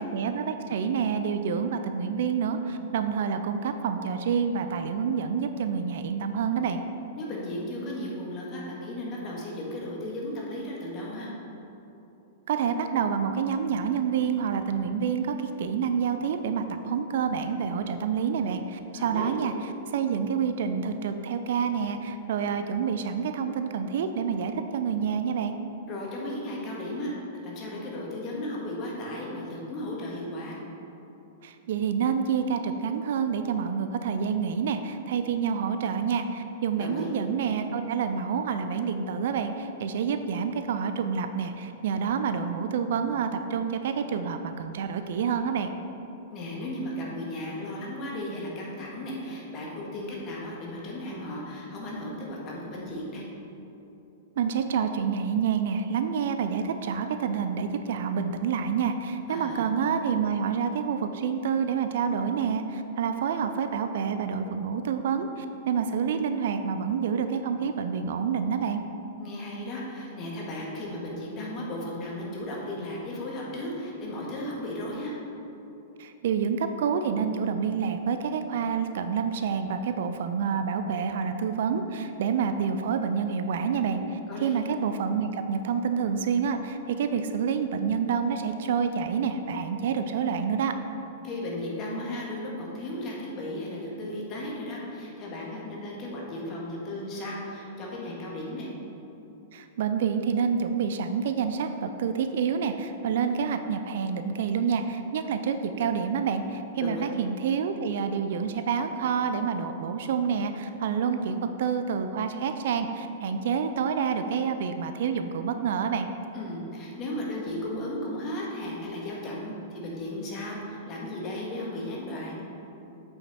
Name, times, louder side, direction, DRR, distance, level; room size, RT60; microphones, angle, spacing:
voice 1, 0.0-6.8 12.5-19.5 19.9-25.6 31.4-45.7 54.4-68.8 76.0-90.7 99.5-116.1, right 6 dB, 55° right, 8 dB, 0.4 m, -28 dB
voice 2, 7.2-11.3 18.9-19.4 25.9-27.1 27.4-30.6 36.8-37.1 46.3-53.3 59.3-59.6 69.2-75.1 84.3-84.6 91.2-98.7 106.8-107.1 116.3-122.5, left 1 dB, 35° left, -3 dB, 1.8 m, -35 dB
8.0 x 5.8 x 4.2 m, 2.9 s
figure-of-eight pair, 100°, 0 cm